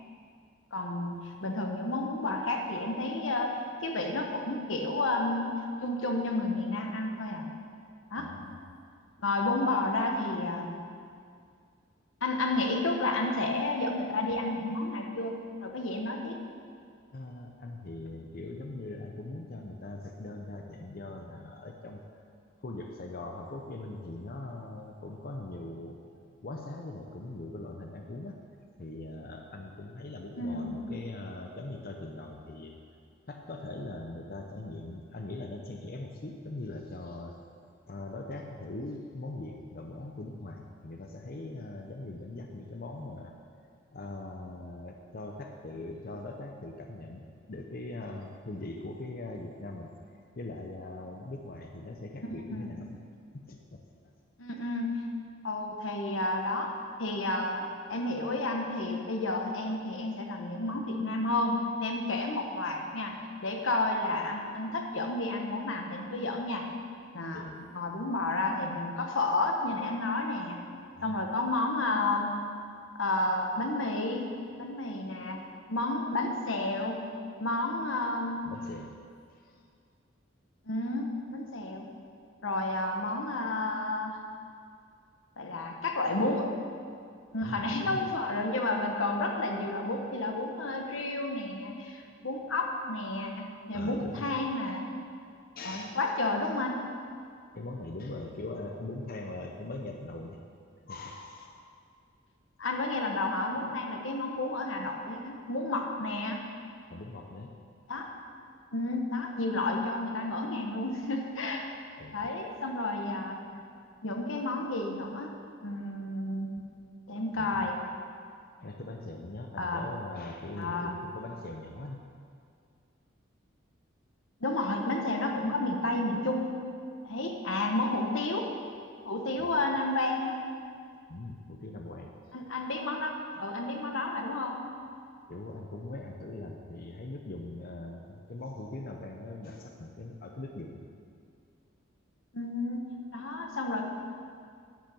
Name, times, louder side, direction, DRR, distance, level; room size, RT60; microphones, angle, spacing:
voice 1, 0.7-7.5 8.1-8.3 9.2-10.8 12.2-16.4 30.4-30.8 52.5-52.7 54.4-55.0 55.4-56.7 57.0-66.7 67.1-70.6 71.0-72.4 73.0-74.3 74.6-75.4 75.7-77.0 77.4-78.4 80.7-81.9 82.4-84.2 85.4-86.5 87.3-94.9 95.6-96.8 102.6-106.4 107.9-108.1 108.7-111.7 112.1-113.5 114.0-115.3 115.6-116.7 117.1-117.8 119.6-119.8 120.6-120.9 124.4-126.5 127.0-128.5 129.0-130.4 132.3-134.6 142.3-143.8, left 2 dB, 90° left, 3 dB, 1.2 m, -31 dB
voice 2, 8.2-8.6 17.1-22.0 22.6-26.0 26.4-28.4 28.8-32.8 33.3-37.4 37.9-43.3 43.9-49.9 50.4-53.0 53.4-53.8 67.3-67.5 71.0-71.2 78.4-79.6 87.4-88.1 93.7-94.3 95.6-95.9 97.5-100.4 100.8-101.6 103.5-103.8 106.9-107.6 112.0-112.2 113.5-113.7 117.4-117.7 118.6-122.0 129.4-129.5 131.1-132.2 133.4-133.5 135.3-140.9, left 2 dB, 50° left, 2 dB, 0.7 m, -41 dB
9.9 x 6.4 x 6.9 m, 2.2 s
head